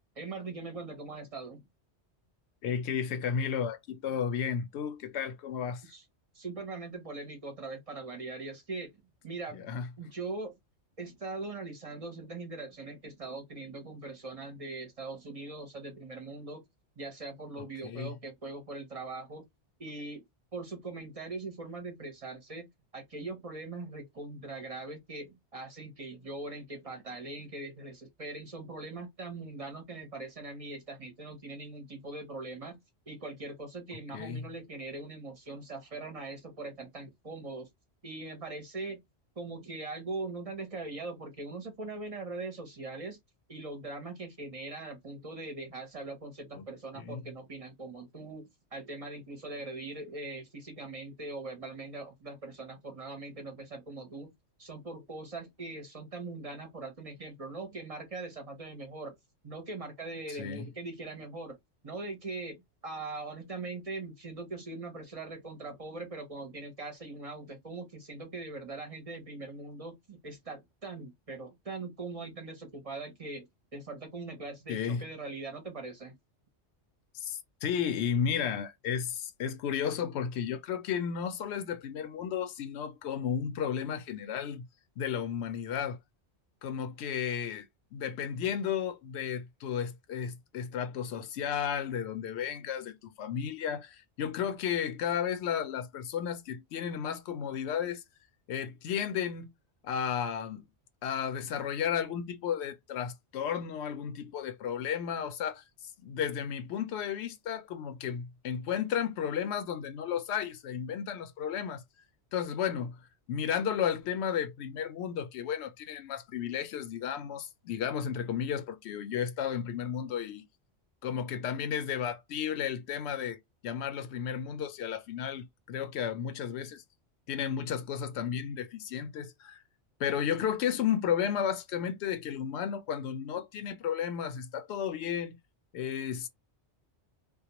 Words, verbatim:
Hey Martín, ¿qué me cuenta? ¿Cómo has estado? Hey, ¿qué dice Camilo? Aquí todo bien. ¿Tú qué tal? ¿Cómo vas? S- Supremamente polémico otra vez para variar. Y es que, mira, Ya. yo he estado analizando ciertas interacciones que he estado teniendo con personas de Estados Unidos, o sea, del primer mundo, ya sea por los Ok. videojuegos que juego, por el trabajo, y por sus comentarios y formas de expresarse, aquellos problemas recontra graves que hacen que lloren, que pataleen, que se desesperen, son problemas tan mundanos que me parecen a mí, esta gente no tiene ningún tipo de problema y cualquier cosa que Ok. más o menos le genere una emoción, se aferran a eso por estar tan cómodos. Y me parece como que algo no tan descabellado, porque uno se pone a ver en las redes sociales y los dramas que generan al punto de dejarse hablar con ciertas Ok. personas porque no opinan como tú, al tema de incluso de agredir eh, físicamente o verbalmente a otras personas por nuevamente no pensar como tú. Son por cosas que son tan mundanas, por darte un ejemplo, no que marca de zapatos es mejor, no que marca de, de Sí. música dijera mejor, no de que Ah, honestamente, siento que soy una persona recontra pobre, pero cuando tiene casa y un auto, es como que siento que de verdad la gente del primer mundo está tan, pero tan cómoda y tan desocupada que les falta como una clase de choque Ok. de realidad, ¿no te parece? Sí, y mira, es, es curioso porque yo creo que no solo es de primer mundo, sino como un problema general de la humanidad. Como que dependiendo de tu est- est- estrato social, de dónde vengas, de tu familia, yo creo que cada vez la- las personas que tienen más comodidades eh, tienden a, a desarrollar algún tipo de trastorno, algún tipo de problema. O sea, desde mi punto de vista, como que encuentran problemas donde no los hay, se inventan los problemas. Entonces, bueno, mirándolo al tema de primer mundo, que bueno, tienen más privilegios, digamos, digamos entre comillas, porque yo he estado en primer mundo y como que también es debatible el tema de llamarlos primer mundos y a la final creo que muchas veces tienen muchas cosas también deficientes. Pero yo creo que es un problema básicamente de que el humano cuando no tiene problemas, está todo bien,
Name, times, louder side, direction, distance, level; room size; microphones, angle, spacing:
voice 1, 0.2-1.6 5.9-6.0 6.3-8.9 9.2-9.6 10.0-10.6 11.0-16.6 17.0-19.5 19.8-20.2 20.5-22.7 22.9-32.8 33.1-37.7 38.0-39.0 39.4-43.2 43.5-54.3 54.6-59.2 59.4-61.6 61.8-62.6 62.8-76.2, right 3 dB, 40° right, 0.6 m, -41 dB
voice 2, 2.6-5.8 9.5-9.9 17.6-18.1 34.1-34.5 46.6-46.7 47.0-47.2 60.3-60.7 74.7-75.0 77.1-84.7 85.0-86.0 86.6-87.7 87.9-98.0 98.5-99.5 99.8-100.6 101.0-105.6 106.0-111.8 112.3-113.0 113.3-120.4 121.0-126.8 127.3-129.6 130.0-135.4 135.7-136.3, left 8 dB, 75° left, 0.8 m, -33 dB
2.3 x 2.1 x 2.8 m
omnidirectional pair, 1.2 m